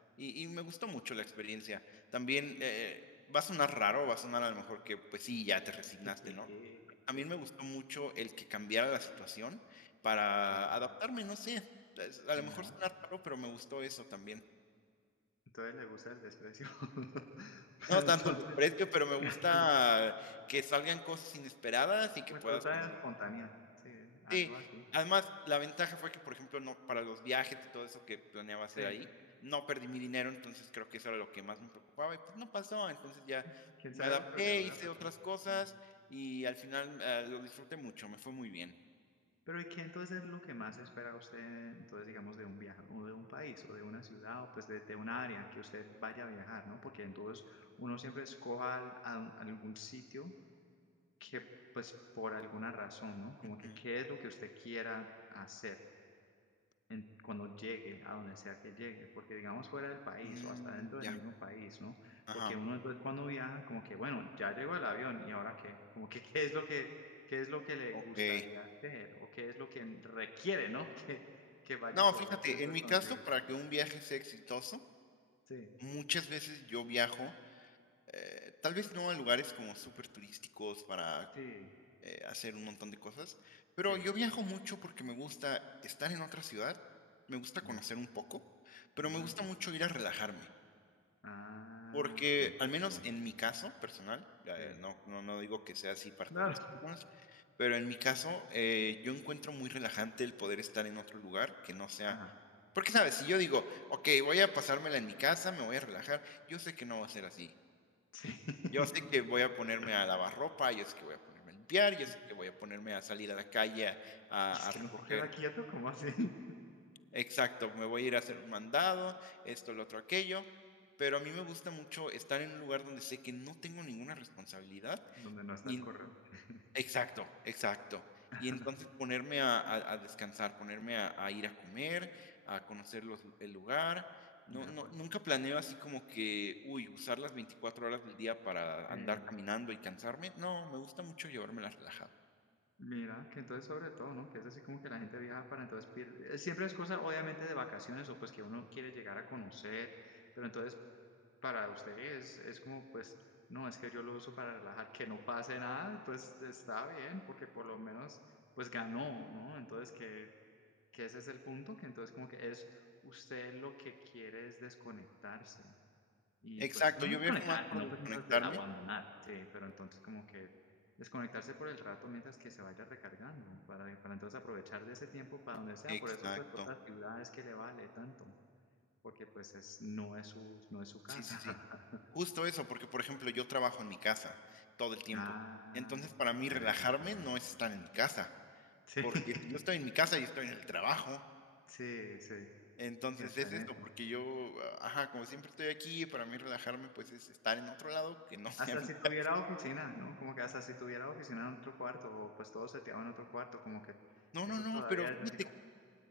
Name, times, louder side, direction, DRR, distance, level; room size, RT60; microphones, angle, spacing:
voice 1, 0.2-1.8 2.1-3.0 3.3-6.5 7.1-11.6 12.0-14.4 17.9-22.6 24.3-24.5 24.9-29.1 29.4-31.7 32.0-33.7 33.9-35.7 36.1-38.7 53.6-53.8 60.2-61.2 62.3-62.5 67.9-68.5 71.9-74.8 75.8-77.3 77.6-77.7 78.1-81.3 82.0-86.7 87.3-88.4 88.7-90.5 91.9-96.3 96.8-96.9 97.3-102.2 102.7-107.5 108.7-115.2 117.1-120.4 121.0-125.3 125.6-125.9 126.7-128.0 128.4-134.0 134.5-142.1 166.6-168.6 175.9-176.7 181.1-181.5 182.1-185.2 185.7-188.3 189.0-189.2 189.4-191.2 192.8-198.8 204.3-205.5, left 5 dB, 45° left, 12 dB, 0.8 m, -38 dB
voice 2, 6.2-6.8 7.1-7.2 10.5-10.6 12.4-12.7 15.5-18.4 19.2-19.6 22.3-23.6 23.8-24.8 28.8-28.9 33.4-33.5 33.8-35.1 35.5-35.6 39.5-50.3 51.2-51.5 51.7-55.8 56.9-66.9 67.3-71.2 71.6-73.2 75.5-75.7 81.3-81.7 83.9-84.0 87.6-87.8 89.0-89.4 91.2-93.0 94.6-94.8 96.3-96.7 102.1-102.3 108.1-108.9 109.8-109.9 114.5-116.3 125.2-126.6 128.3-128.7 134.5-134.9 138.9-139.2 142.8-150.7 151.4-153.1 153.5-158.2 158.6-160.3 160.9-162.6 163.0-165.7 166.4-166.6 167.0-170.5 171.0-172.9 173.2-178.3 179.0-181.8 185.1-186.1 186.5-186.7 187.0-187.2 188.9-189.3 191.7-192.5 193.2-193.8 198.6-203.8 204.5-205.1, left 3 dB, 80° left, 5 dB, 1.3 m, -44 dB
27.5 x 24.0 x 8.8 m, 2.1 s
head